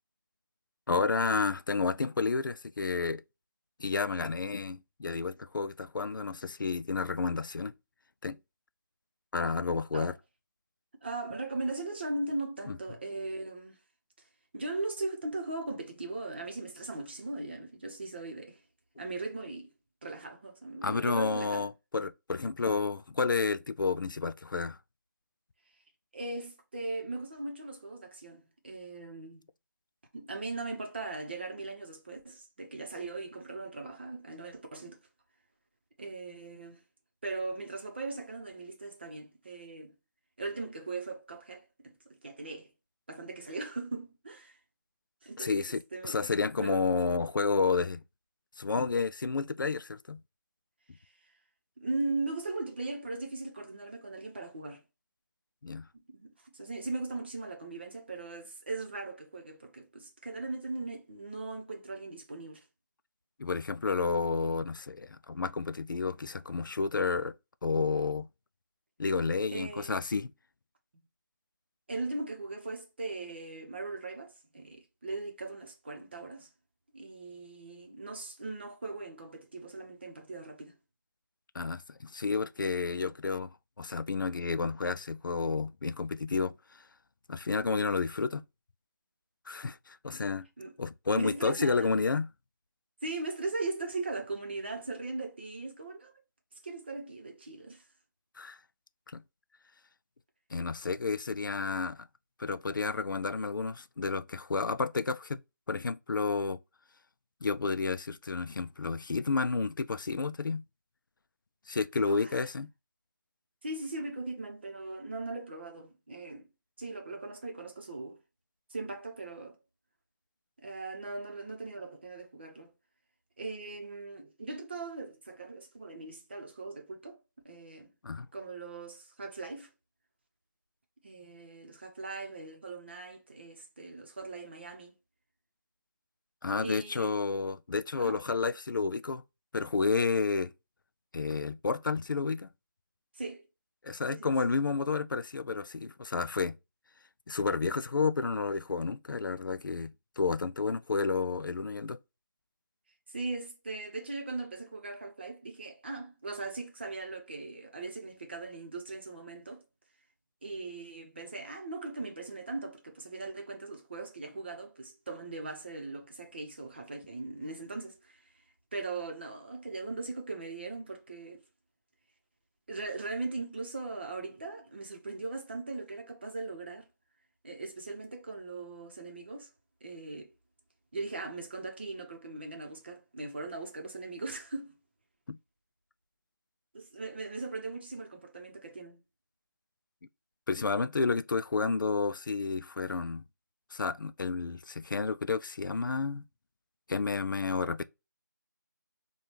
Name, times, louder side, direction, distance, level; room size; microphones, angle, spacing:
voice 1, 0.9-3.2 3.8-7.7 8.2-8.4 9.3-10.1 12.7-12.8 20.8-24.8 45.4-48.0 48.6-50.2 55.6-55.9 63.4-67.3 67.6-68.3 69.0-70.3 81.5-83.5 83.8-86.5 87.3-88.4 89.5-90.5 90.8-92.3 98.4-98.6 99.1-99.2 100.5-102.1 102.4-105.4 105.7-106.6 107.4-110.6 111.7-112.7 128.0-128.3 136.4-139.2 139.5-140.5 141.1-142.5 143.8-146.6 147.3-152.0 185.3-185.4 190.5-193.2 193.7-196.2 196.9-197.8, left 4 dB, 75° left, 0.4 m, -30 dB
voice 2, 11.0-13.8 14.5-18.6 19.0-19.7 20.0-21.7 26.1-29.5 30.1-35.0 36.0-36.8 37.2-39.9 40.4-42.7 43.1-44.6 45.2-45.5 45.9-46.3 46.6-46.8 51.8-54.8 55.9-62.6 69.5-70.0 71.9-76.5 76.9-80.8 90.6-90.7 91.1-91.9 93.0-96.1 96.6-97.8 112.0-112.4 113.6-116.5 116.8-118.2 118.7-119.6 120.6-122.7 123.4-127.2 127.4-127.9 128.3-129.7 131.0-134.9 136.6-137.1 138.0-138.2 143.1-143.4 144.1-144.3 153.1-159.6 160.4-168.2 168.7-171.4 172.7-176.9 177.4-179.5 179.8-180.3 180.9-184.8 186.7-189.0, right 3 dB, 30° right, 0.8 m, -39 dB
5.0 x 2.3 x 2.8 m
figure-of-eight pair, 170°, 11 cm